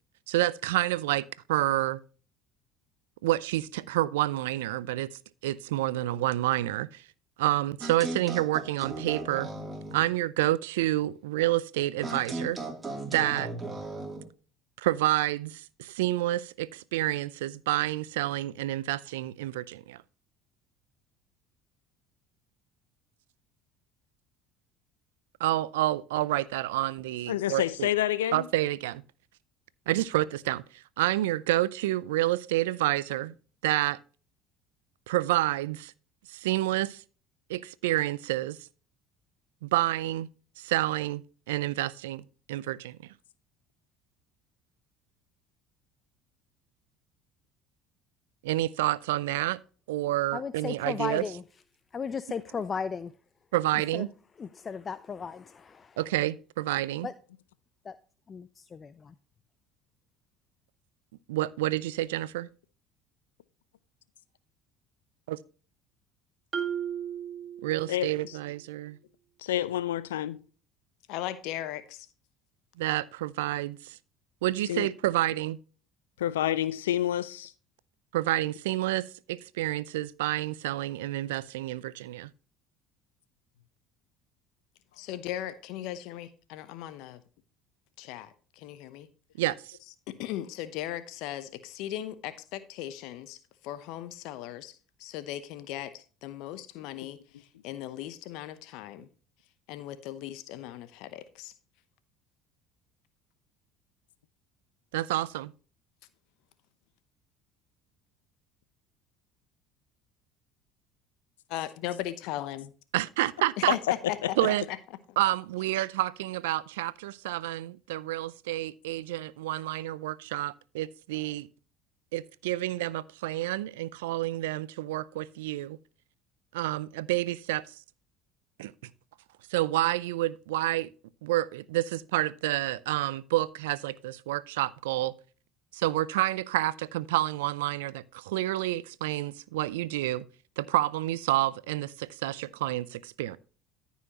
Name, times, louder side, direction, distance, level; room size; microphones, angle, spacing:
voice 1, 0.3-2.0 3.2-5.1 5.4-7.0 7.4-9.5 9.9-12.6 13.1-13.5 14.8-20.0 25.4-27.9 28.3-29.0 29.9-33.3 33.6-34.0 35.1-35.9 36.3-37.0 37.5-38.6 39.6-40.3 40.6-43.0 48.4-49.6 49.9-51.2 53.5-54.1 56.0-57.1 61.3-62.5 65.3-65.4 67.6-69.0 72.8-74.0 74.4-75.6 78.1-82.3 89.4-89.8 104.9-105.5 112.9-113.8 114.4-114.6 115.2-121.5 122.1-125.8 126.5-127.6 128.6-128.7 129.5-130.9 131.2-135.1 135.7-140.2 140.6-143.4, right 16 dB, 80° right, 0.4 m, -29 dB
sound 1, 7.8-10.1 12.0-14.3, right 2 dB, 25° right, 2.9 m, -37 dB
voice 2, 27.3-28.5 67.9-68.1 69.4-70.4 74.7-74.9 76.2-77.5, left 12 dB, 85° left, 0.5 m, -28 dB
voice 3, 50.3-51.4 51.9-53.1 53.9-54.1 54.4-56.0 57.0-57.1 57.8-57.9 58.3-59.1, left 6 dB, 35° left, 0.5 m, -35 dB
Marimba xylophone, 66.5-68.3, right 8 dB, 40° right, 1.5 m, -35 dB
voice 4, 71.1-72.1 85.0-87.2 88.0-89.1 90.1-93.4 93.6-94.7 95.0-97.2 97.6-99.1 99.7-101.5 111.5-112.6 113.6-113.8 114.7-114.8, left 13 dB, 65° left, 0.8 m, -38 dB
14.0 x 5.6 x 2.9 m
hypercardioid pair, 65°, 0 cm